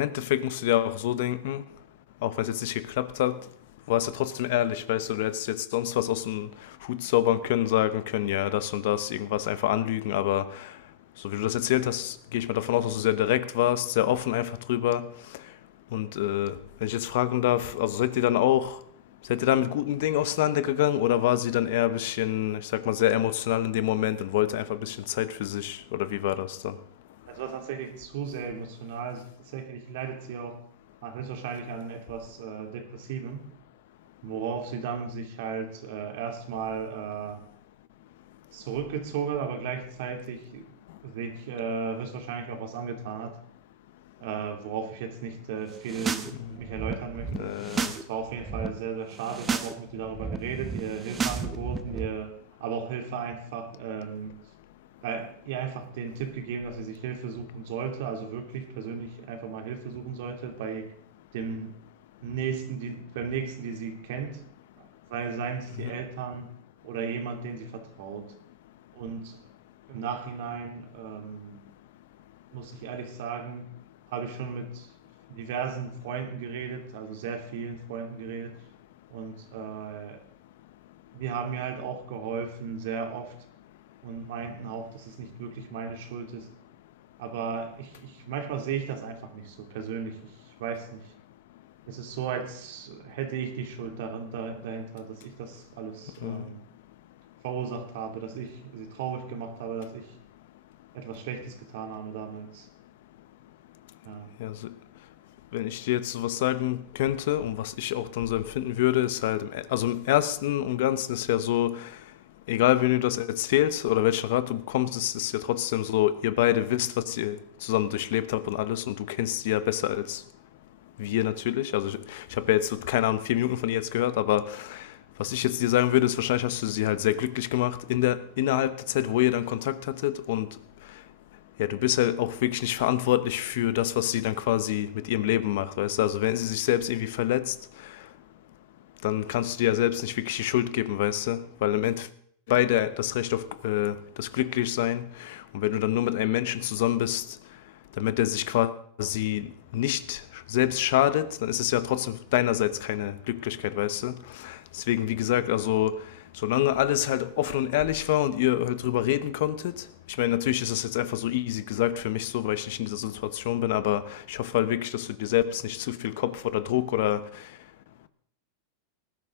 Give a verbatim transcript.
Im Endeffekt musst du dir auch so denken, auch wenn es jetzt nicht geklappt hat, war es ja trotzdem ehrlich, weißt du, du hättest jetzt sonst was aus dem Hut zaubern können, sagen können, ja, das und das, irgendwas einfach anlügen, aber so wie du das erzählt hast, gehe ich mal davon aus, dass du sehr direkt warst, sehr offen einfach drüber. Und äh, wenn ich jetzt fragen darf, also seid ihr dann auch, seid ihr dann mit guten Dingen auseinandergegangen oder war sie dann eher ein bisschen, ich sag mal, sehr emotional in dem Moment und wollte einfach ein bisschen Zeit für sich, oder wie war das dann? Also war tatsächlich zu sehr emotional, also tatsächlich leidet sie auch höchstwahrscheinlich an etwas äh, Depressivem, worauf sie dann sich halt äh, erstmal äh, zurückgezogen hat, aber gleichzeitig sich äh, höchstwahrscheinlich auch was angetan hat, äh, worauf ich jetzt nicht äh, viel mich erläutern möchte. Es war auf jeden Fall sehr, sehr schade, ich habe auch mit ihr darüber geredet, ihr Hilfe angeboten, ihr, aber auch Hilfe einfach, ähm, äh, ihr einfach den Tipp gegeben, dass sie sich Hilfe suchen sollte, also wirklich persönlich einfach mal Hilfe suchen sollte bei dem nächsten, die, beim nächsten, die sie kennt, sei seien es die Eltern oder jemand, den sie vertraut. Und im Nachhinein, ähm, muss ich ehrlich sagen, habe ich schon mit diversen Freunden geredet, also sehr vielen Freunden geredet. Und äh, die haben mir halt auch geholfen, sehr oft, und meinten auch, dass es nicht wirklich meine Schuld ist. Aber ich, ich, manchmal sehe ich das einfach nicht so persönlich, ich weiß nicht. Es ist so, als hätte ich die Schuld dahinter, dass ich das alles ähm, verursacht habe, dass ich sie traurig gemacht habe, dass ich etwas Schlechtes getan habe damals. Ja. Ja, also, wenn ich dir jetzt sowas sagen könnte und was ich auch dann so empfinden würde, ist halt, also im Ersten und Ganzen ist ja so, egal wen du das erzählst oder welchen Rat du bekommst, ist es ja trotzdem so, ihr beide wisst, was ihr zusammen durchlebt habt und alles und du kennst sie ja besser als wir natürlich. Also ich, ich habe ja jetzt so, keine Ahnung, vier Minuten von ihr jetzt gehört, aber was ich jetzt dir sagen würde, ist, wahrscheinlich hast du sie halt sehr glücklich gemacht in der, innerhalb der Zeit, wo ihr dann Kontakt hattet und ja, du bist halt auch wirklich nicht verantwortlich für das, was sie dann quasi mit ihrem Leben macht, weißt du, also wenn sie sich selbst irgendwie verletzt, dann kannst du dir ja selbst nicht wirklich die Schuld geben, weißt du, weil im Endeffekt beide das Recht auf äh, das Glücklichsein und wenn du dann nur mit einem Menschen zusammen bist, damit er sich quasi nicht selbst schadet, dann ist es ja trotzdem deinerseits keine Glücklichkeit, weißt du. Deswegen, wie gesagt, also solange alles halt offen und ehrlich war und ihr halt drüber reden konntet, ich meine, natürlich ist das jetzt einfach so easy gesagt für mich so, weil ich nicht in dieser Situation bin, aber ich hoffe halt wirklich, dass du dir selbst nicht zu viel Kopf oder Druck oder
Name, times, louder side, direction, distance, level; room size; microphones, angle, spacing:
voice 1, 0.0-1.6 2.2-3.4 3.9-6.5 6.9-10.7 11.2-15.1 15.9-18.8 19.3-26.8 46.4-46.5 47.3-47.9 65.7-65.9 96.2-96.5 104.4-104.6 105.5-111.9 112.5-120.2 121.0-124.9 125.2-130.5 131.6-137.5 139.0-142.1 142.5-147.2 148.0-148.7 149.0-149.5 149.7-156.0 156.4-159.9 160.2-167.2, left 13 dB, 70° left, 0.9 m, -26 dB
voice 2, 27.3-30.6 31.0-33.5 34.2-37.4 38.5-40.6 41.0-43.3 44.2-47.6 47.9-52.3 52.6-54.3 55.0-60.9 61.3-61.7 62.2-64.4 64.8-66.5 66.8-68.3 68.9-69.4 69.9-71.6 72.5-73.7 74.1-74.9 75.3-78.5 79.1-80.2 81.1-83.3 84.0-86.5 87.2-91.1 91.9-96.7 97.4-100.1 100.9-102.7 104.0-104.4, right 6 dB, 65° right, 2.5 m, -35 dB
sound 1, 45.7-46.3 46.6-48.0 48.3-48.7 49.1-49.7 50.0-52.1, right 5 dB, 20° right, 1.0 m, -32 dB
19.0 x 11.5 x 3.7 m
supercardioid pair, 140°, 0 cm